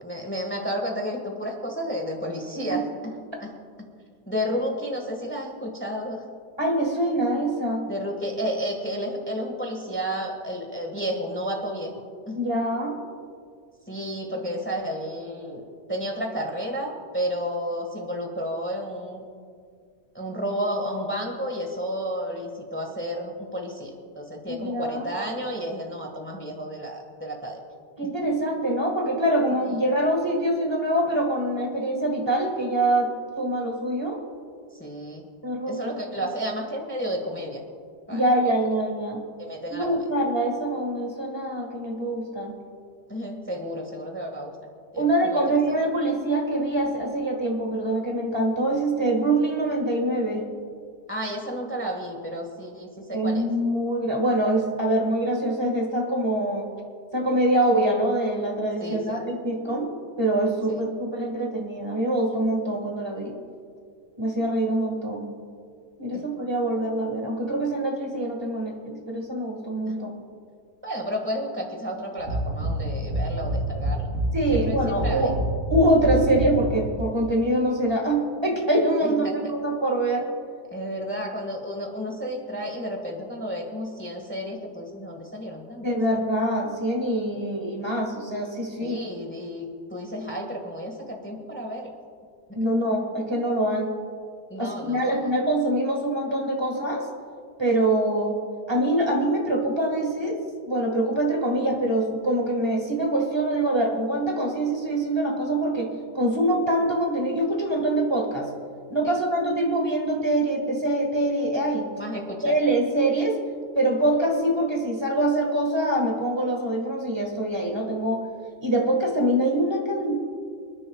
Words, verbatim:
Me, me, me acabo de cuenta que he visto puras cosas de, de policía. De Rookie, no sé si la has escuchado. Ay, me suena esa. De Rookie, eh, eh, que él es, él es un policía el, el viejo, un novato viejo. Ya. Sí, porque, ¿sabes? Él tenía otra carrera, pero se involucró en un, en un robo a un banco y eso le incitó a ser un policía. Entonces tiene como ya. cuarenta años y es el novato más viejo de la, de la academia. Qué interesante, ¿no? Porque claro, como llegar a un sitio siendo nuevo, pero con una experiencia vital que ya suma lo suyo. Sí, uh-huh. Eso es lo que lo hace, además que es medio de comedia. ¿Vale? Ya, ya, ya, ya. Que meten a la comedia. Eso me suena que me puede gustar. Seguro, seguro te va a gustar. Una de comedia de policía que vi hace, hace ya tiempo, perdón, que me encantó, es este Brooklyn noventa y nueve. Ah, esa nunca la vi, pero sí, sí sé es cuál es. Muy bueno, es, a ver, muy graciosa, es de esta como, esa comedia obvia, ¿no? De la tradicional sí, sí. de sitcom, pero es súper, sí. súper entretenida. A mí me gustó un montón cuando la vi. Me hacía reír un montón. Mira, eso podría volverla a ver, aunque creo que sea en Netflix y ya no tengo Netflix, pero esa me gustó un montón. Bueno, pero puedes buscar quizás otra plataforma donde verla o descargarla. Sí, siempre, bueno, siempre hubo, hubo otra serie porque por contenido no será, que hay un montón de cosas por ver. Es verdad, cuando uno, uno se distrae y de repente cuando ve como cien series que tú dices, ¿de dónde salieron? De verdad, cien y, y más, o sea, sí, sí. Sí, y tú dices, ay, pero ¿cómo voy a sacar tiempo para verla? No, no, es que no lo hay. No, al, final, no. al final consumimos un montón de cosas, pero a mí, a mí me preocupa a veces, bueno, preocupa entre comillas, pero como que me, sí me cuestiono, digo, a ver, ¿con cuánta conciencia estoy haciendo las cosas? Porque consumo tanto contenido, yo escucho un montón de podcasts, no paso tanto tiempo viendo tele, tele, ay, tele, series, pero podcast sí, porque si salgo a hacer cosas, me pongo los audífonos y ya estoy ahí, ¿no? Tengo, y de podcast también hay una cantidad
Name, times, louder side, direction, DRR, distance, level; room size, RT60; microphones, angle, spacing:
voice 1, 0.0-3.5 3.8-3.9 4.2-6.2 7.9-11.9 12.3-12.4 13.9-19.2 20.1-27.6 28.0-28.1 29.7-29.8 34.7-35.3 35.7-37.6 38.1-38.2 39.4-40.0 43.1-44.5 44.9-45.4 51.1-53.4 58.8-59.2 60.7-60.8 66.1-66.2 69.9-70.0 70.8-74.2 74.5-75.3 79.0-79.5 80.7-85.9 88.8-92.0 92.6-92.7 94.5-95.2 109.0-109.1 112.0-112.5, equal, 5° left, 1 dB, 1.5 m, -32 dB
voice 2, 6.6-7.8 12.3-12.9 24.5-25.1 28.0-33.1 33.4-34.2 35.4-35.9 38.1-39.2 39.7-42.5 44.9-50.4 53.1-56.7 57.1-59.9 60.2-63.3 64.2-65.3 66.0-70.1 74.3-75.3 75.7-80.3 85.8-89.0 92.5-93.9 94.6-97.1 97.6-98.3 98.7-100.4 100.7-105.9 106.1-108.5 108.9-111.9 112.4-113.4 113.7-118.2 118.6-120.2, right 1 dB, 15° right, 1 dB, 1.6 m, -24 dB
sound 1, 72.2-76.9, right 1 dB, 65° right, 2.6 m, -27 dB
29.0 x 9.8 x 2.3 m, 2.2 s
omnidirectional pair, 1.8 m